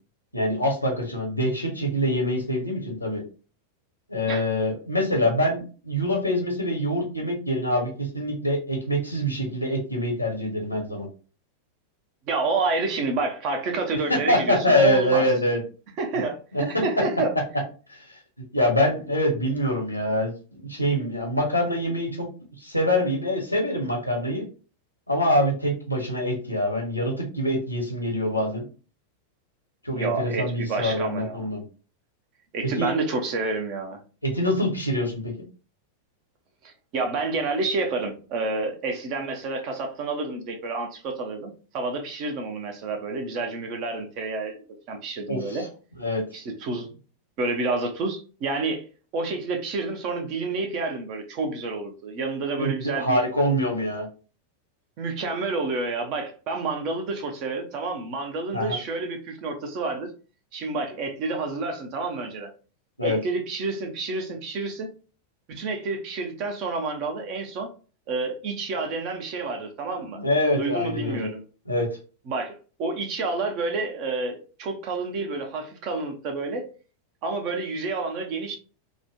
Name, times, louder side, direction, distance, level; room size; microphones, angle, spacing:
voice 1, 0.3-3.2 4.1-11.1 13.9-15.6 16.5-16.8 17.9-18.2 18.5-22.3 22.6-24.4 25.1-28.6 29.8-31.6 32.8-32.9 34.2-35.3 45.3-45.6 46.0-46.2 52.6-54.0 58.5-58.8 63.0-63.2 70.2-71.3 71.7-72.0, left 1 dB, 85° left, 0.9 m, -25 dB
voice 2, 12.3-15.3 16.0-17.3 29.9-31.5 32.5-34.0 36.6-45.7 46.3-46.9 47.4-48.8 49.1-53.2 55.0-60.1 60.5-62.5 63.0-64.9 65.5-67.7 68.1-70.2 70.6-71.4 72.3-76.7 77.2-78.6, right 3 dB, 40° right, 0.7 m, -29 dB
3.7 x 2.1 x 2.3 m
figure-of-eight pair, 90°, 0 cm